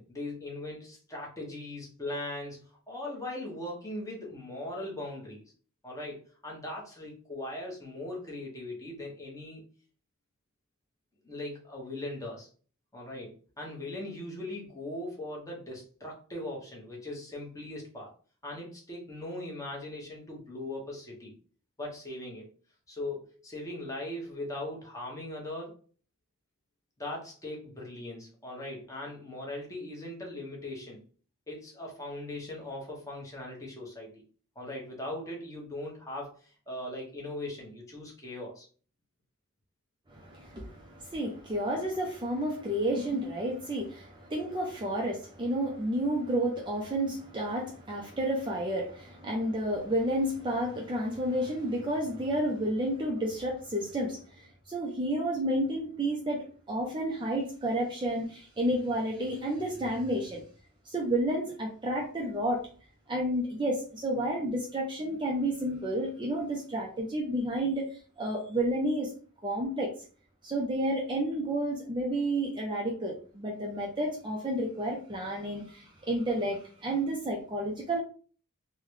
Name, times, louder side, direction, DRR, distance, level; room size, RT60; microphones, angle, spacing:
voice 1, 0.0-5.4 5.8-9.6 11.2-12.5 12.9-18.1 18.4-21.3 21.8-22.5 22.9-25.7 27.0-31.0 31.5-34.2 34.5-38.7, left 1 dB, 15° left, -2 dB, 1.0 m, -39 dB
voice 2, 40.1-60.4 60.9-62.6 63.1-67.9 68.2-69.1 69.4-69.9 70.4-78.0, right 1 dB, 20° right, -1 dB, 0.5 m, -31 dB
3.7 x 2.2 x 3.1 m, 0.41 s
head